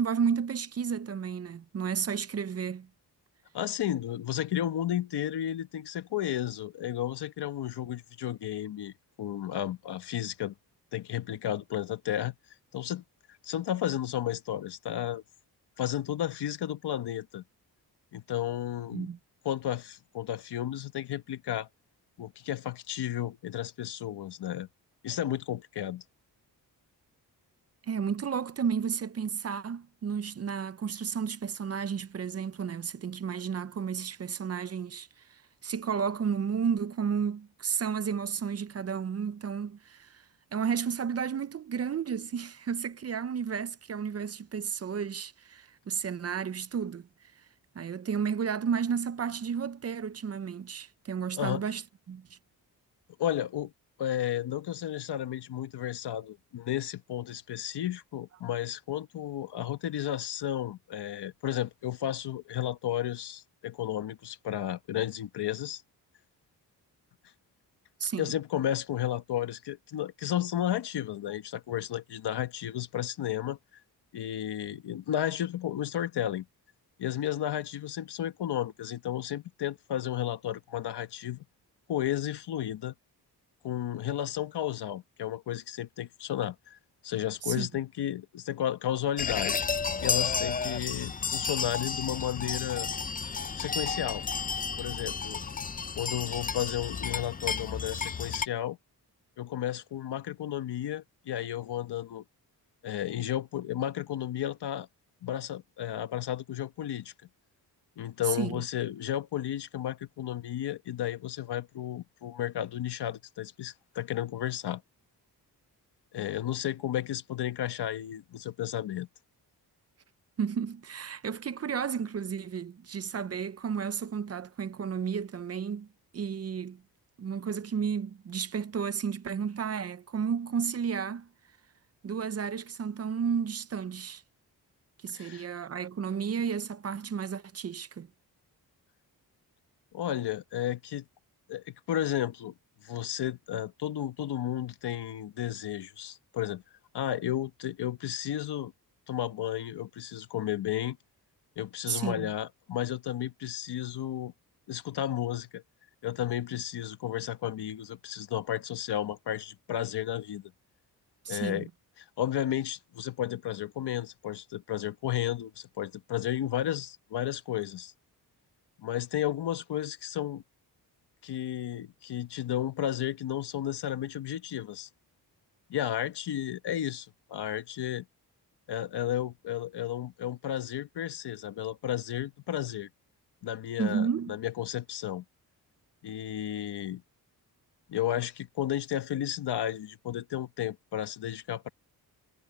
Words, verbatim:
envolve muita pesquisa também, né? Não é só escrever. Assim, você cria um mundo inteiro e ele tem que ser coeso. É igual você criar um jogo de videogame com a, a física tem que replicar do planeta Terra. Então você, você não está fazendo só uma história, você está fazendo toda a física do planeta. Então, quanto a, quanto a filmes, você tem que replicar o que que é factível entre as pessoas, né? Isso é muito complicado. É muito louco também você pensar nos- na construção dos personagens, por exemplo, né? Você tem que imaginar como esses personagens se colocam no mundo, como são as emoções de cada um. Então, é uma responsabilidade muito grande, assim, você criar um universo, criar um universo de pessoas, os cenários, tudo. Aí eu tenho mergulhado mais nessa parte de roteiro ultimamente. Tenho gostado Aham. bastante. Olha, o, é, não que eu seja necessariamente muito versado nesse ponto específico, mas quanto à roteirização, é, por exemplo, eu faço relatórios econômicos para grandes empresas. Eu Sim. sempre começo com relatórios que, que, na- que são, são narrativas, né? A gente está conversando aqui de narrativas para cinema e, e narrativas no storytelling. E as minhas narrativas sempre são econômicas, então eu sempre tento fazer um relatório com uma narrativa coesa e fluida com relação causal, que é uma coisa que sempre tem que funcionar. Ou seja, as coisas Sim. têm que ter causalidade e elas têm que funcionarem de uma maneira sequencial. Por exemplo, quando eu vou fazer um, um relatório de uma maneira sequencial, eu começo com macroeconomia e aí eu vou andando é, em geopo... macroeconomia ela está abraça... é, abraçada com geopolítica. Então, Sim. você, geopolítica, macroeconomia, e daí você vai para o mercado nichado que você está querendo conversar. É, eu não sei como é que isso poderia encaixar aí no seu pensamento. Eu fiquei curiosa, inclusive, de saber como é o seu contato com a economia também. E uma coisa que me despertou, assim, de perguntar é como conciliar duas áreas que são tão distantes, que seria a economia e essa parte mais artística. Olha, é que, é que por exemplo, você, ah, todo, todo mundo tem desejos. Por exemplo, ah, eu, te- eu preciso tomar banho, eu preciso comer bem, eu preciso Sim, malhar, mas eu também preciso escutar música, eu também preciso conversar com amigos, eu preciso de uma parte social, uma parte de prazer na vida. sim, Obviamente, você pode ter prazer comendo, você pode ter prazer correndo, você pode ter prazer em várias, várias coisas. Mas tem algumas coisas que são que, que te dão um prazer que não são necessariamente objetivas. E a arte é isso. A arte é, ela é, o- ela, ela é um, é um prazer per se, sabe? Ela é o prazer do prazer, na minha, na uhum, minha concepção. E eu acho que quando a gente tem a felicidade de poder ter um tempo para se dedicar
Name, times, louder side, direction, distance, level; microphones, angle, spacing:
voice 1, 0.0-2.9 18.9-19.2 27.9-40.2 40.5-47.1 47.8-51.8 52.1-52.4 68.0-68.3 87.4-87.7 108.3-108.6 120.4-125.9 126.1-126.8 127.2-131.3 132.0-134.2 135.0-138.1 151.9-152.3 161.2-161.7 183.8-184.4, right 7 dB, 40° right, 0.6 m, -32 dB
voice 2, 3.5-8.9 9.2-10.5 10.9-12.3 12.7-13.0 13.4-15.2 15.8-17.4 18.1-19.1 19.4-21.7 22.2-24.7 25.0-26.0 51.4-51.6 53.2-53.7 54.0-65.8 68.2-73.6 74.1-76.4 77.0-81.4 81.9-82.9 83.6-86.8 87.0-89.6 90.0-92.9 93.6-94.2 94.8-95.4 96.0-98.8 99.4-102.2 102.8-104.9 105.2-107.1 108.0-114.8 116.1-119.1 135.1-135.5 139.9-141.0 141.5-142.5 142.8-146.6 146.9-148.7 149.1-151.0 151.6-154.3 154.7-155.6 156.0-160.5 161.3-161.7 162.2-167.9 168.8-170.4 171.2-174.9 175.7-178.0 178.7-182.9 183.4-185.2 186.0-187.0 187.9-191.7, left 11 dB, 85° left, 1.2 m, -33 dB
sound 1, 89.2-98.5, left 5 dB, 25° left, 0.4 m, -32 dB
wide cardioid pair, 150°, 39 cm